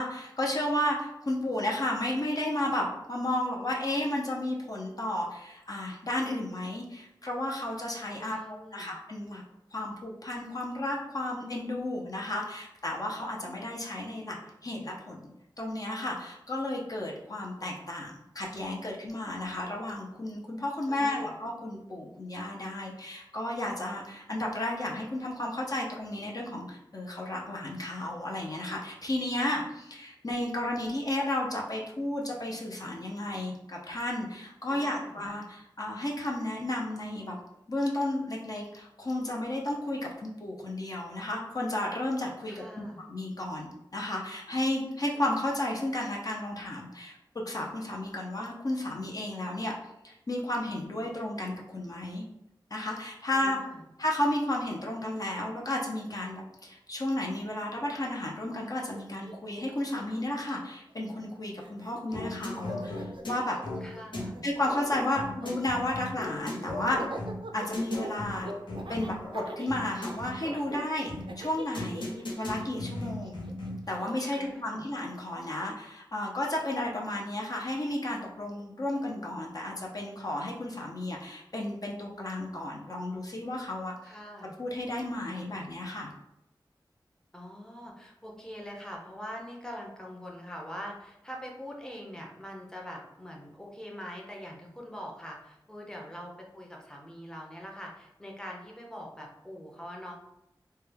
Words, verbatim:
ก็เชื่อว่าคุณปู่เนี่ยค่ะไม่ไม่ได้มาแบบมามองหรอกว่าเอ๊ะมันจะมีผลต่ออ่าด้านอื่นไหมเพราะว่าเขาจะใช้อารมณ์นะคะเป็นหลักความผูกพันความรักความเอ็นดูนะคะแต่ว่าเขาอาจจะไม่ได้ใช้ในหลักเหตุและผลตรงนี้ค่ะก็เลยเกิดความแตกต่างขัดแย้งเกิดขึ้นมานะคะระหว่างคุณคุณพ่อคุณแม่แล้วก็คุณปู่คุณย่าได้ก็อยากจะอันดับแรกอยากให้คุณทำความเข้าใจตรงนี้ในเรื่องของเออเขารักหลานเขาอะไรอย่างเงี้ยนะคะทีเนี้ยในกรณีที่เอ๊ะเราจะไปพูดจะไปสื่อสารยังไงกับท่านก็อยากมาให้คำแนะนำในแบบเบื้องต้นเล็กๆคงจะไม่ได้ต้องคุยกับคุณปู่คนเดียวนะคะควรจะเริ่มจากคุยกับคุณสามีก่อนนะคะให้ให้ความเข้าใจซึ่งกันและกันลองถามปรึกษาคุณสามีก่อนว่าคุณสามีเองแล้วเนี่ยมีความเห็นด้วยตรงกันกับคุณไหมนะคะถ้าถ้าเขามีความเห็นตรงกันแล้วแล้วก็อาจจะมีการแบบช่วงไหนมีเวลารับประทานอาหารร่วมกันก็อาจจะมีการคุยให้คุณสามีเนี่ยค่ะเป็นคนคุยกับคุณพ่อคุณแม่เขาว่าแบบให้ความเข้าใจว่ารู้นะว่ารักหลานแต่ว่าอาจจะมีเวลาเป็นแบบกฎขึ้นมาค่ะว่าให้ดูได้ช่วงไหนเวลากี่ชั่วโมงแต่ว่าไม่ใช่ทุกครั้งที่หลานขอนะก็จะเป็นอะไรประมาณนี้ค่ะให้ให้มีการตกลงร่วมกันก่อนแต่อาจจะเป็นขอให้คุณสามีเป็นเป็นตัวกลางก่อนลองดูซิว่าเขาอะจะพูดให้ได้ไหมแบบนี้ค่ะอ๋อโอเคเลยค่ะเพราะว่านี่กำลังกังวลค่ะว่าถ้าไปพูดเองเนี่ยมันจะแบบเหมือนโอเคไหมแต่อย่างที่คุณบอกค่ะเออเดี๋ยวเราไปคุยกับสามีเราเนี่ยแหละค่ะในการที่ไปบอกแบบปู่เขาอะเนาะ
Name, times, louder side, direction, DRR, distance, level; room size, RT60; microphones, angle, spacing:
voice 1, 0.0-9.4 9.7-15.3 15.6-37.3 37.7-47.2 47.5-49.7 50.0-52.2 52.7-53.6 54.0-63.6 64.4-67.0 67.5-68.5 68.9-73.4 73.9-84.1 84.6-86.1, left 1 dB, 50° left, -2 dB, 0.6 m, -33 dB
voice 2, 8.2-9.0 20.9-21.3 34.7-35.2 42.5-43.0 53.3-53.8 63.8-64.4 74.3-74.9 84.0-84.5 87.3-100.1, equal, 10° left, -1 dB, 0.6 m, -43 dB
Laughter, 58.6-58.7 58.9-61.3 61.6-74.6, right 2 dB, 80° right, 0.4 m, -45 dB
sound 1, 62.1-73.9, left 1 dB, 70° left, 0.8 m, -38 dB
3.2 x 2.2 x 3.3 m, 0.87 s
wide cardioid pair, 65°, 8 cm